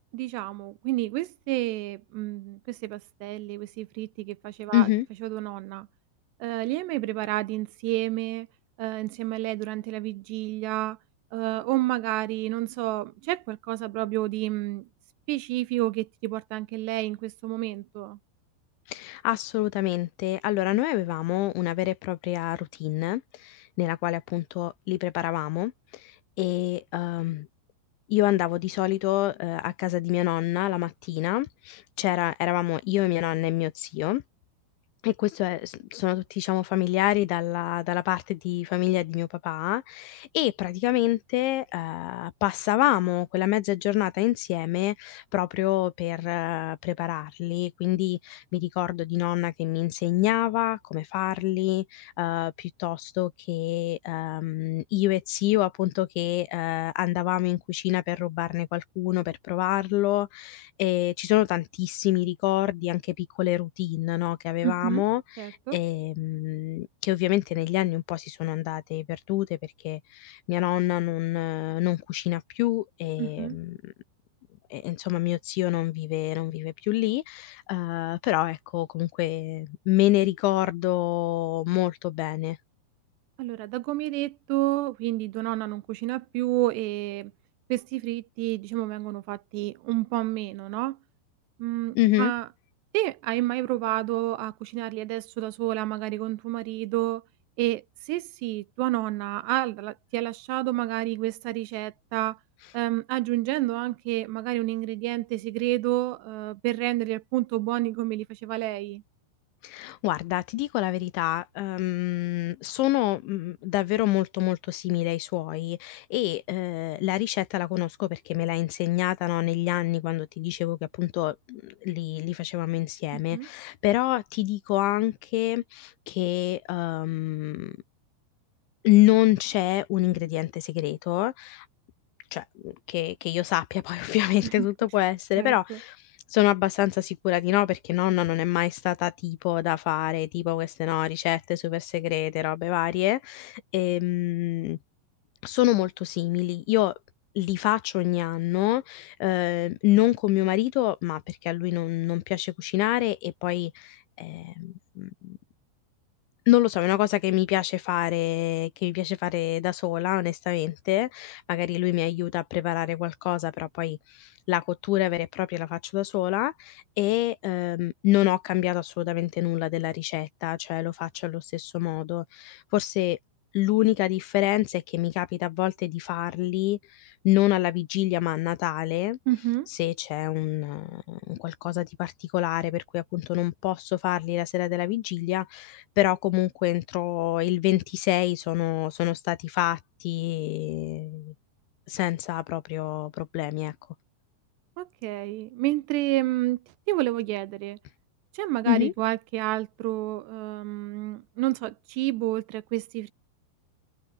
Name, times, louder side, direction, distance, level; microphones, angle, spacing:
voice 1, 0.1-4.9 5.2-5.9 6.4-8.5 8.8-11.0 11.3-14.9 15.3-18.2 64.6-65.0 65.4-65.8 73.2-73.6 83.4-87.3 87.7-91.0 91.6-92.5 92.9-97.2 97.6-102.4 102.7-109.0 123.1-123.5 134.4-134.7 135.4-135.8 179.3-179.7 194.8-196.6 196.9-197.8 198.3-203.1, right 18 dB, 80° right, 2.7 m, -29 dB
voice 2, 4.7-5.1 18.9-27.5 28.1-34.2 35.0-73.9 74.7-82.6 92.0-92.3 109.6-127.7 128.8-131.7 132.3-136.0 136.3-144.8 145.4-147.0 147.4-155.4 156.5-173.2 173.5-179.2 179.8-191.3 191.9-193.8 198.7-198.9, left 17 dB, 80° left, 3.2 m, -27 dB
omnidirectional pair, 5.3 m